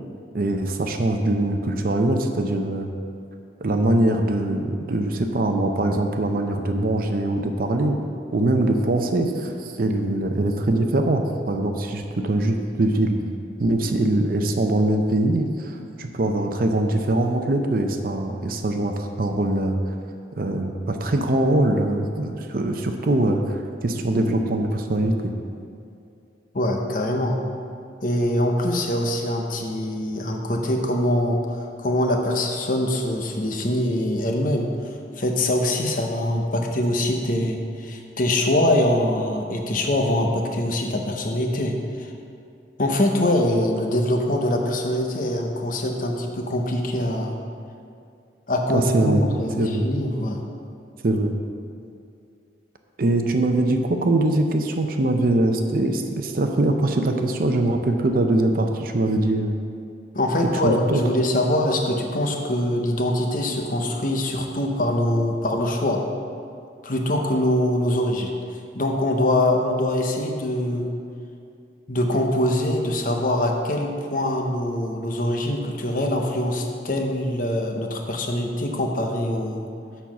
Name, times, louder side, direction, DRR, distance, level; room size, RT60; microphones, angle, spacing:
voice 1, 0.3-2.9 3.6-8.0 8.3-13.2 13.6-19.8 20.4-25.3 48.7-49.2 49.6-49.9 51.0-51.3 53.0-59.6 60.5-61.0, right 1 dB, 50° right, 5 dB, 0.6 m, -22 dB
voice 2, 26.5-27.4 28.0-34.7 35.2-42.1 42.8-47.4 48.5-50.4 60.1-66.0 66.8-68.3 68.7-70.9 71.9-79.6, left 1 dB, 50° left, 3 dB, 0.8 m, -23 dB
7.0 x 5.7 x 6.1 m, 2.5 s
head